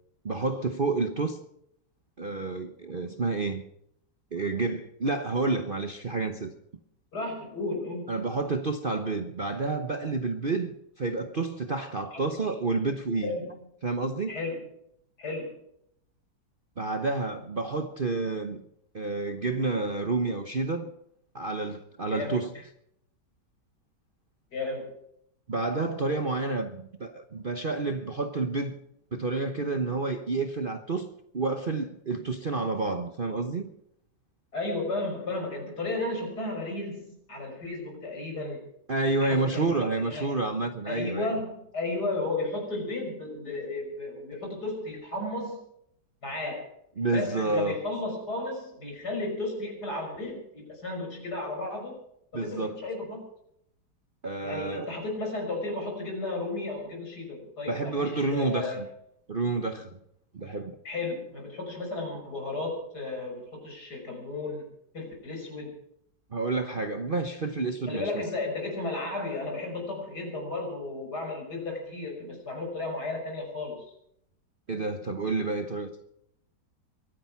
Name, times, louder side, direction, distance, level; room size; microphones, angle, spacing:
voice 1, 0.2-1.4 2.2-3.6 4.3-6.5 8.1-13.3 13.8-14.4 16.8-18.6 18.9-20.9 21.3-22.5 25.5-28.7 29.1-33.7 38.9-41.3 47.0-47.8 52.3-52.8 54.2-54.9 57.7-58.9 59.3-59.9 60.3-60.8 66.3-68.2 74.7-75.9, right 3 dB, 35° right, 1.0 m, -29 dB
voice 2, 7.1-8.2 12.1-12.2 13.2-13.5 14.3-14.6 15.2-15.6 22.1-22.4 24.5-24.9 34.5-38.7 39.2-40.3 40.9-45.6 46.2-46.6 47.1-52.0 52.3-53.2 54.4-58.8 60.8-64.7 64.9-65.7 67.9-73.9, left 2 dB, 60° left, 6.6 m, -34 dB
23.0 x 10.0 x 5.9 m
omnidirectional pair, 2.0 m